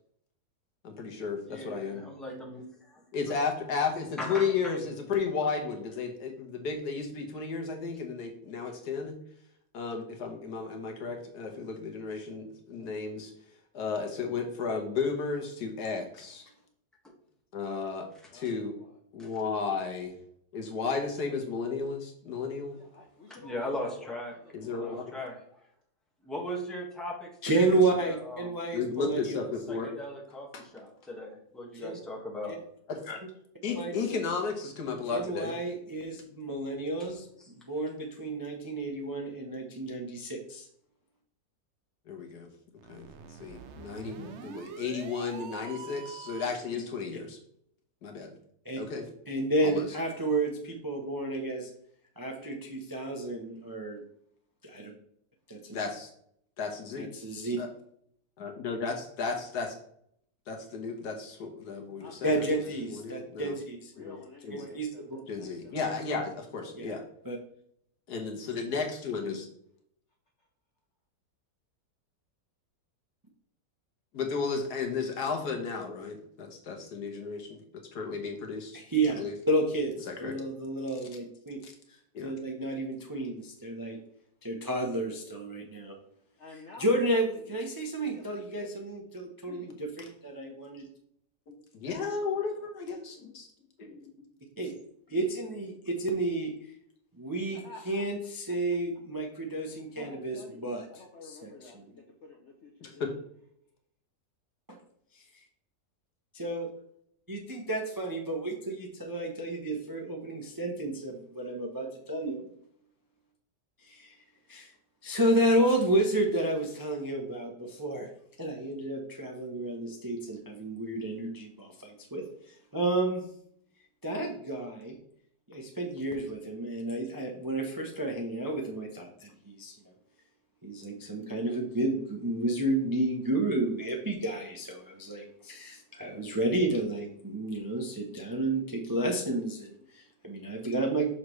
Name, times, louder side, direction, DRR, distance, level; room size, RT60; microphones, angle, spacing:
voice 1, 0.8-2.0 3.1-9.2 9.7-13.3 13.7-16.4 17.5-18.1 18.3-18.7 19.1-20.1 20.5-22.8 24.5-25.1 28.7-29.9 30.5-30.6 32.9-33.2 33.6-35.6 42.1-42.5 42.9-43.1 43.4-47.4 48.0-48.3 48.8-49.0 49.6-49.9 55.7-56.1 56.6-57.1 57.6-57.7 58.4-59.8 60.5-62.4 62.7-63.6 64.0-64.2 64.4-64.6 65.3-67.0 68.1-69.5 74.1-77.6 77.9-78.8 79.2-79.3 80.1-80.3 81.6-81.7 82.1-82.3 91.7-93.5 93.8-94.1 102.8-103.1, left 5 dB, 70° left, 3 dB, 1.5 m, -33 dB
voice 2, 1.5-3.0 4.2-4.4 19.2-19.3 23.3-24.4 24.7-25.4 26.2-27.3 27.5-27.7 28.0-28.6 29.7-32.5 37.0-37.1, left 1 dB, ahead, -2 dB, 1.3 m, -38 dB
voice 3, 18.3-19.0 19.6-19.7 22.7-23.9 24.3-25.2 52.2-52.6 62.0-62.9 63.9-66.8 86.4-87.4 87.8-88.7 89.4-89.9 97.5-98.1 99.7-100.6 100.9-103.0 107.8-107.9, left 3 dB, 55° left, 1 dB, 0.9 m, -50 dB
voice 4, 27.4-29.4 31.7-32.0 32.5-32.6 33.8-33.9 35.1-40.7 48.6-48.8 49.3-51.7 52.2-54.0 54.6-54.9 55.5-55.7 57.0-57.6 62.2-63.9 64.5-65.2 66.7-67.0 67.2-67.4 78.7-79.1 79.5-81.6 81.9-82.0 82.2-84.0 84.4-86.0 86.8-90.9 94.6-94.8 95.1-96.5 97.1-100.9 101.2-101.9 104.7-104.8 105.1-105.2 106.3-106.7 107.3-112.5 113.8-114.2 114.5-114.7 115.0-118.1 118.4-123.3 124.0-125.0 125.5-129.7 130.6-141.1, right 2 dB, 20° right, 1 dB, 0.5 m, -31 dB
sound 1, 42.8-46.7, right 6 dB, 65° right, 0.7 m, -45 dB
6.3 x 5.9 x 3.1 m, 0.69 s
omnidirectional pair, 1.8 m